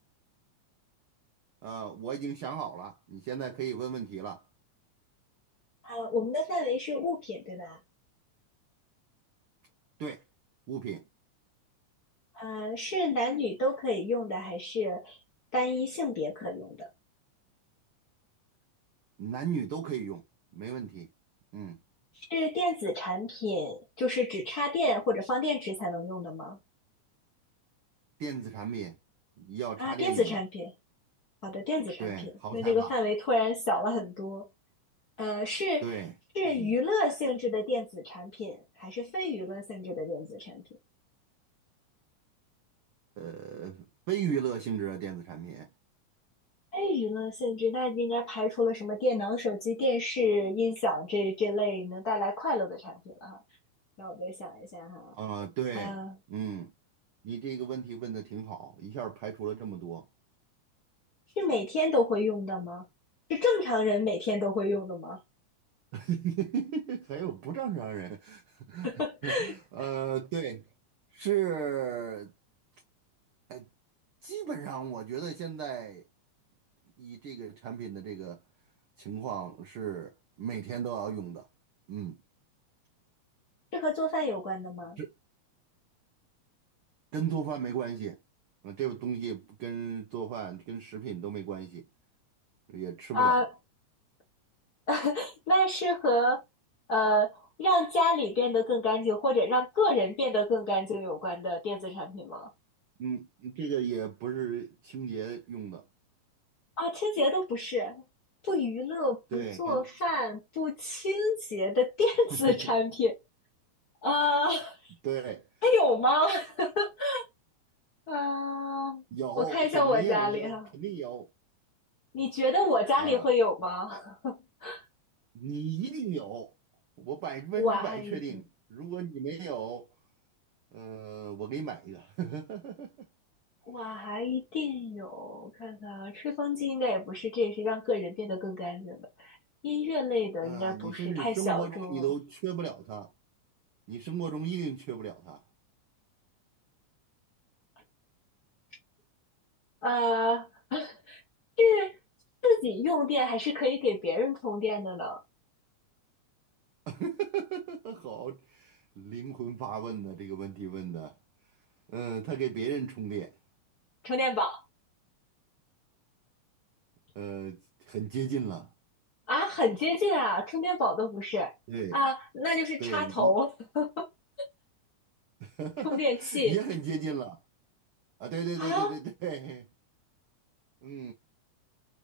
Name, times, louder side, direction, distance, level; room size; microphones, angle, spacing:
voice 1, 1.6-4.4 10.0-10.2 10.7-11.0 19.2-20.2 20.5-21.1 21.5-21.8 28.2-29.0 29.4-30.4 32.0-32.9 35.8-36.1 36.5-36.7 43.2-45.7 55.2-56.0 56.3-56.7 57.2-60.0 65.9-68.9 69.2-70.7 71.1-72.3 73.5-73.7 74.2-76.0 77.0-78.4 79.0-81.5 81.9-82.2 85.0-85.1 87.1-88.2 88.6-91.8 92.7-93.4 103.0-105.8 109.3-109.8 112.3-112.7 115.0-115.4 119.1-121.3 123.0-123.3 125.3-126.5 127.0-129.9 130.7-133.1 140.4-143.1 143.9-145.4 156.9-161.2 161.9-163.3 167.1-168.7 171.7-172.0 172.8-173.3 175.4-177.4 178.2-179.7 180.8-181.1, right 8 dB, 80° right, 1.2 m, -35 dB
voice 2, 5.8-7.8 12.3-15.2 15.5-16.9 22.3-26.6 29.8-30.7 31.4-34.4 35.2-35.8 36.3-40.6 46.7-53.4 54.0-55.1 55.7-56.1 61.4-62.8 63.3-65.2 68.8-69.5 83.7-85.0 93.1-93.5 94.9-96.4 96.9-97.3 97.6-102.5 106.8-108.0 108.4-113.1 114.0-114.8 115.6-117.2 118.1-119.0 119.4-120.7 122.1-124.8 127.6-128.2 133.7-139.4 139.6-142.0 149.8-150.5 150.7-151.2 151.6-151.9 152.4-155.2 164.0-164.6 169.3-171.5 171.9-173.5 173.7-174.1 174.4-174.5 175.8-176.5 178.6-178.9, left 2 dB, 45° left, 1.3 m, -29 dB
5.2 x 3.2 x 3.2 m
omnidirectional pair, 3.5 m